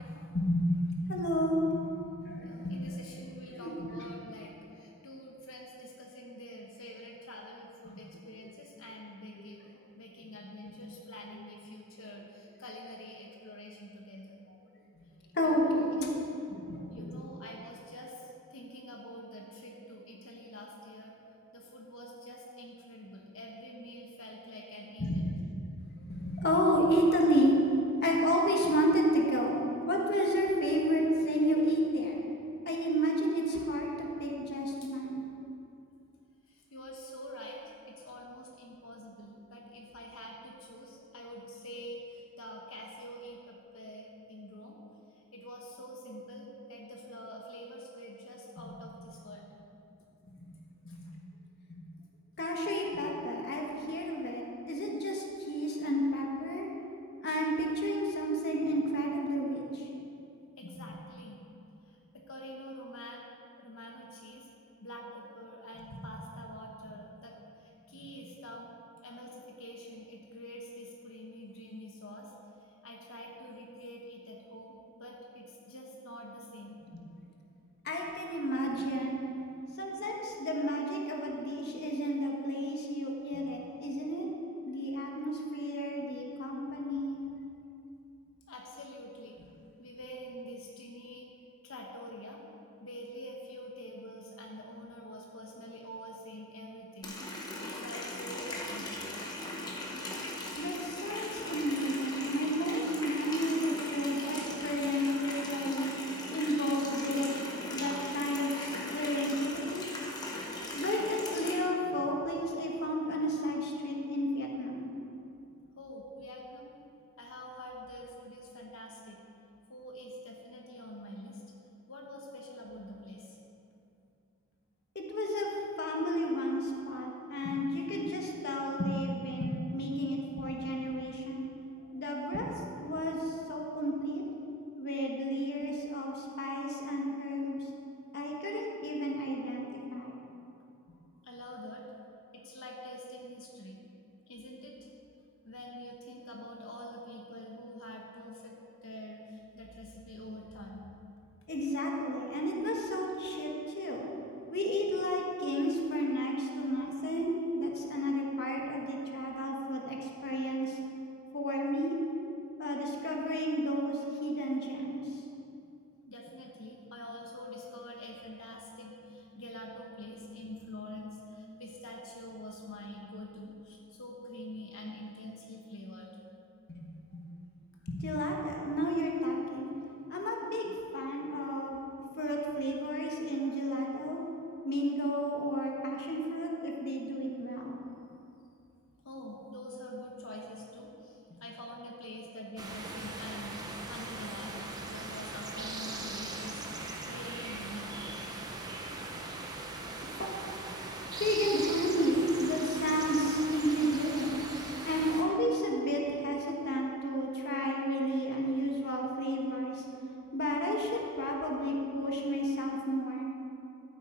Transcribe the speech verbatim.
Hello. In this session, we'll talk about like two friends discussing their favorite travel food experiences and making making adventures, planning their future culinary exploration together. Oh, You know, I was just thinking about the trip to Italy last year. The food was just incredible. Every meal felt like an event. oh, Italy. I've always wanted to go. What was your favorite thing you ate there? I imagine it's hard to pick just one. You are so right. It's almost impossible. But if I had to choose, I would say the Casio e Pepe in Rome. It was so simple, yet the fla- flavors were just out of this world. Cashew pepper. I've heard of it. Is it just cheese and pepper? I'm picturing something incredibly rich. Exactly. Pecorino Roman- Romano cheese, black pepper, and pasta water. The key is the emulsification. It creates this creamy, dreamy sauce. I tried to recreate it at home, but it's just not the same. I can imagine. Sometimes the magic of a dish is in the place you eat it, isn't it? The atmosphere, the company. Absolutely. We were in this tiny trattoria, barely a few tables, and the owner was personally overseeing everything. We felt so welcomed. That sounds amazing. My most memorable food experience usually involves with that kind of serendipity. Like this little pho place I found on a side street in Vietnam. Oh, Vietnam. I have heard their food is fantastic. Pho is definitely on my list. What was special about the place? It was a family run spot, and you could just tell they've been making it for generations. The broth was so complete, with layers of spice and herbs I couldn't even identify. I love that. It's like tasting history, isn't it? When you think about all the people who had perfected that recipe over time. Exactly, and it was so cheap too. We ate like kings for next to nothing. That's another part of the travel food experience for me, uh, discovering those hidden gems. Definitely. I also discovered a fantastic gelato place in Florence. Pistachio was my go to, so creamy and intensely flavored. Gelato, now you're talking. I'm a big fan of fruit flavors in gelato, mango or passion fruit if they do it well. Oh, those are good choices too. I found a place that did the fig and honey gelato that was surprisingly delicious, really unique. Fig and honey, that sounds intriguing. I'm always a bit hesitant to try really unusual flavors, but I should probably push myself more.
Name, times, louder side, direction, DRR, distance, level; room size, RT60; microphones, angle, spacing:
voice 1, 0.2-3.0 3.5-3.8 15.3-16.1 16.5-17.1 25.0-25.5 26.0-27.5 28.0-29.6 29.8-32.2 32.6-35.2 50.8-51.2 51.7-51.8 52.4-56.7 57.2-59.9 60.6-60.7 76.9-77.0 77.8-79.2 79.8-84.3 84.7-87.3 100.5-105.9 106.3-107.4 107.7-109.8 110.7-114.9 124.9-125.5 125.8-131.5 131.9-134.2 134.7-137.6 138.1-140.2 151.5-154.1 154.5-160.8 161.3-162.0 162.6-165.2 176.7-176.8 177.1-177.2 177.9-179.7 180.1-180.7 180.9-181.8 182.2-184.2 184.6-187.7 199.1-199.2 201.2-204.4 204.8-209.8 210.3-213.2, equal, 50° left, 0 dB, 1.3 m, -32 dB
voice 2, 2.3-14.4 15.4-16.0 16.9-21.1 21.5-25.4 36.5-44.8 45.1-49.5 50.9-51.0 60.6-61.4 61.9-63.3 63.6-64.5 64.8-68.7 69.0-72.3 72.6-76.8 88.5-91.3 91.6-92.4 92.8-97.2 97.6-99.1 115.8-116.7 117.2-119.2 119.7-121.4 121.9-123.4 141.2-141.9 142.3-143.8 144.3-144.9 145.4-148.6 148.8-150.9 166.1-176.1 180.6-180.7 189.0-198.1, equal, 70° left, 0 dB, 1.2 m, -46 dB
Water tap faucet, 97.0-111.5, left 1 dB, 20° left, 1.2 m, -39 dB
sound 1, 192.6-205.2, right 2 dB, 20° right, 0.7 m, -40 dB
13.5 x 8.0 x 4.5 m, 2.6 s
head